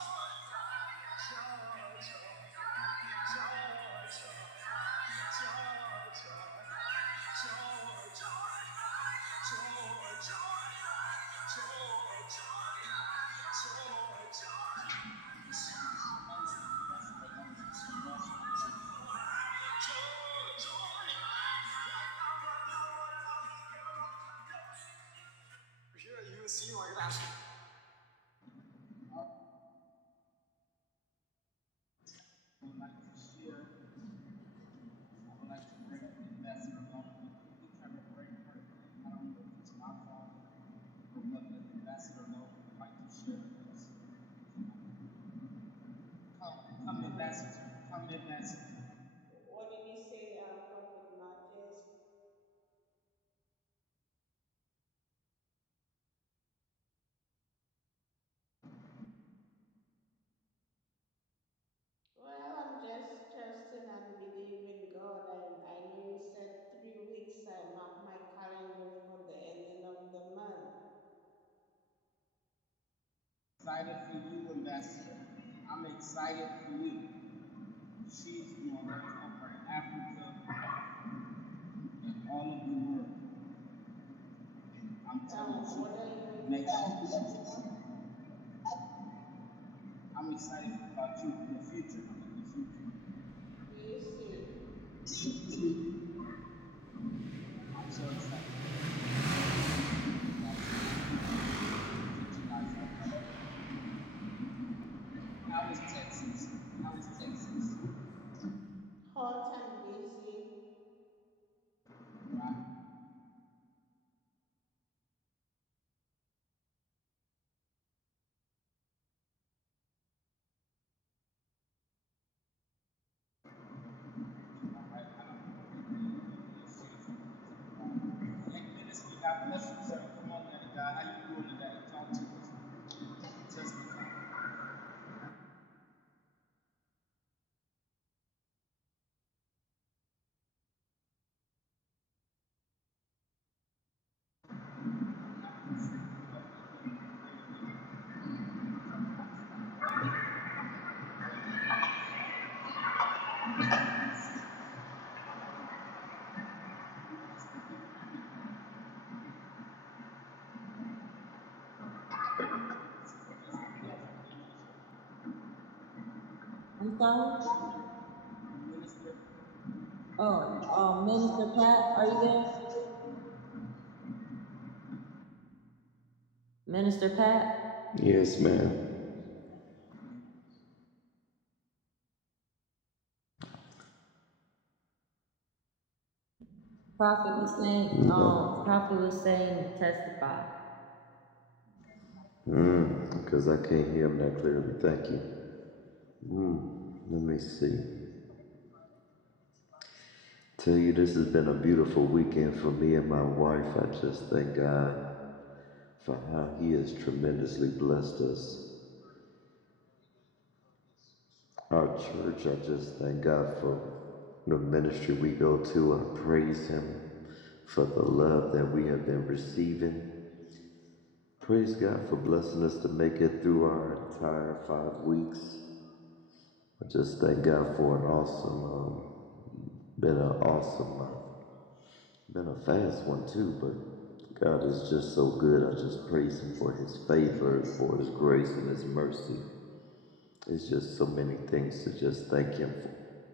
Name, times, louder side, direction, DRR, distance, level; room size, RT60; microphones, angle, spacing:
voice 1, 0.0-25.6 25.9-27.3 166.7-167.4 168.1-168.2 168.7-168.8 169.5-169.6 170.2-172.5 175.5-175.6 176.7-177.5 179.3-179.4 186.9-190.5 192.1-192.3, right 4 dB, 90° right, 5 dB, 0.4 m, -34 dB
voice 2, 16.0-16.4 17.4-18.2 18.6-18.7 28.5-29.3 32.6-34.9 35.2-49.0 58.6-59.1 73.6-85.8 86.4-93.8 94.8-108.6 111.9-112.6 123.4-135.3 144.4-167.0 167.4-170.2 170.5-170.8 172.1-172.2 172.7-175.2 179.9-180.2 237.4-237.7, left 1 dB, 20° left, 3 dB, 0.6 m, -42 dB
voice 3, 46.9-47.3 49.3-51.8 62.2-70.7 85.3-86.5 87.5-87.6 93.7-94.5 101.5-102.3 109.0-110.5, equal, 25° right, -2 dB, 1.2 m, -47 dB
sound 1, 91.6-91.7 92.2-108.2, right 1 dB, 65° right, 2.0 m, -41 dB
voice 4, 177.9-178.8 183.4-183.6 187.9-188.3 192.5-195.2 196.2-196.7 197.0-197.9 198.7-198.9 199.7-205.0 206.0-208.6 211.7-213.8 214.5-217.0 217.3-220.0 221.4-225.6 226.8-229.0 229.5-229.7 230.0-231.2 231.9-232.0 232.3-233.8 234.4-239.4 240.5-242.9, left 4 dB, 80° left, 4 dB, 0.4 m, -29 dB
8.4 x 5.3 x 7.4 m, 2.6 s
head